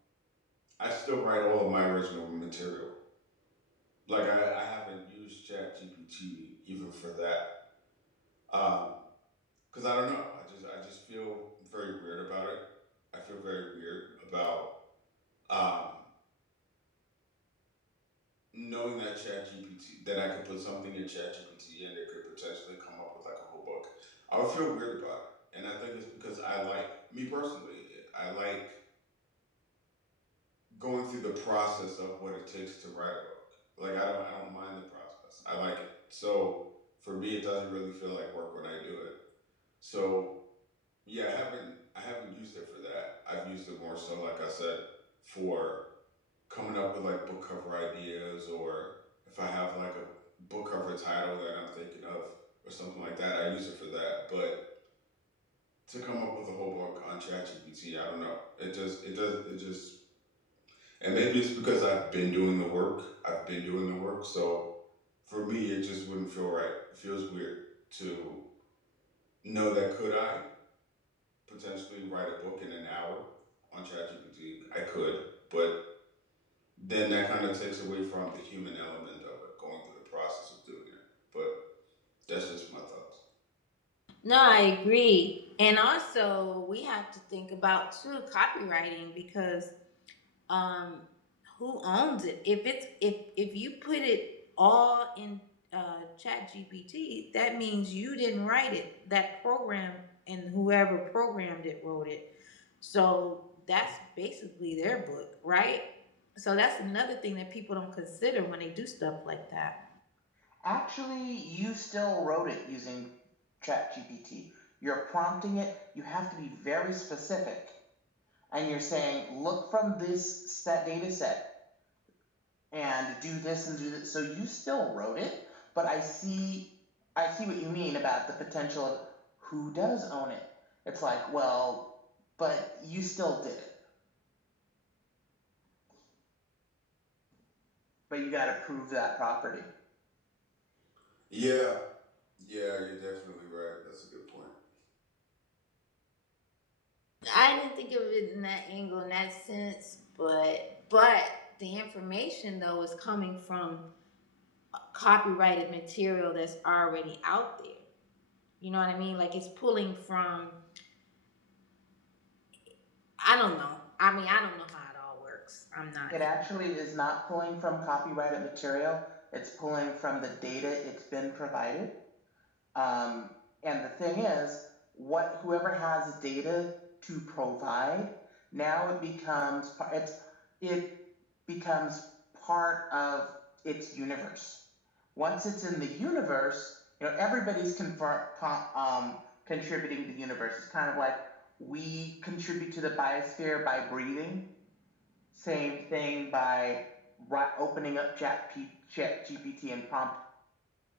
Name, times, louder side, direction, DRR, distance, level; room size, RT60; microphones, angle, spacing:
voice 1, 0.8-2.9 4.1-7.4 8.5-8.9 9.7-11.4 11.7-12.6 13.1-14.6 15.5-16.0 18.5-25.2 25.5-26.8 27.1-28.6 30.7-33.3 33.8-36.5 37.0-39.1 39.8-40.3 41.1-44.8 45.3-45.7 46.5-48.9 49.3-50.0 50.4-52.2 52.6-54.5 55.9-59.9 60.8-64.6 65.3-67.5 67.9-68.4 69.4-70.4 71.5-73.2 73.7-75.2 75.5-75.7 76.8-81.0 81.3-81.5 82.3-83.0 141.3-141.8 142.4-144.5, equal, 40° right, -4 dB, 2.9 m, -35 dB
voice 2, 84.2-85.3 85.6-87.0 87.3-89.6 90.5-91.0 91.6-94.2 94.6-95.4 95.7-100.0 100.3-102.2 102.8-103.4 103.7-103.9 104.2-105.8 106.4-109.7 147.2-150.6 150.9-151.3 151.6-153.8 154.9-157.8 158.6-160.5 163.2-166.1, left 5 dB, 65° left, 7 dB, 0.6 m, -29 dB
voice 3, 110.6-113.1 113.6-117.6 118.5-121.4 122.7-126.6 127.2-128.2 128.5-129.0 129.4-130.4 130.9-131.8 132.4-133.7 138.1-139.7 166.1-171.9 172.7-173.3 173.6-174.6 175.0-176.7 177.0-178.1 178.5-180.3 180.6-180.8 181.6-182.0 182.3-183.3 183.6-184.6 185.2-186.7 187.0-189.1 189.5-191.1 191.6-194.4 195.4-196.8 197.2-200.2, left 1 dB, 10° left, -1 dB, 0.8 m, -33 dB
11.5 x 5.5 x 2.8 m, 0.70 s
head